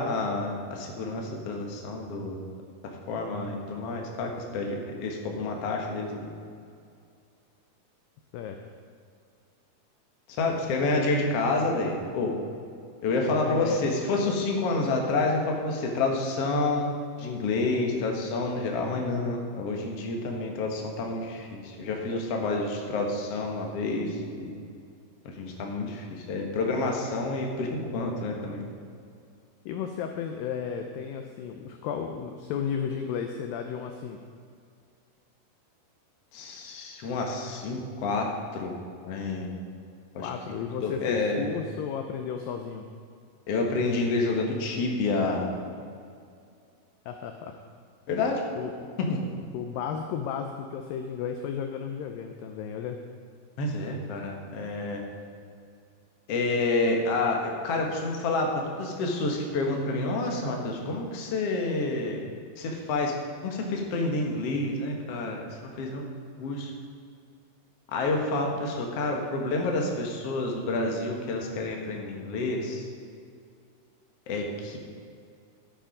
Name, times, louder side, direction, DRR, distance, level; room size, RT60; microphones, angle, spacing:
voice 1, 0.0-2.4 3.1-6.3 10.3-12.4 13.0-24.6 25.3-28.6 36.3-38.8 39.0-39.5 40.1-40.2 40.8-41.5 43.5-45.5 48.1-48.4 49.1-49.2 53.6-55.0 56.3-62.2 62.6-63.2 63.4-65.4 65.8-66.1 66.4-66.7 67.9-72.9 74.3-74.8, left 2 dB, 55° left, 1 dB, 1.9 m, -29 dB
voice 2, 13.4-13.8 29.7-34.2 40.2-42.9 47.1-47.6 48.6-48.8 49.5-53.0, left 7 dB, 80° left, 5 dB, 2.1 m, -33 dB
14.0 x 9.1 x 5.1 m, 2.3 s
omnidirectional pair, 4.7 m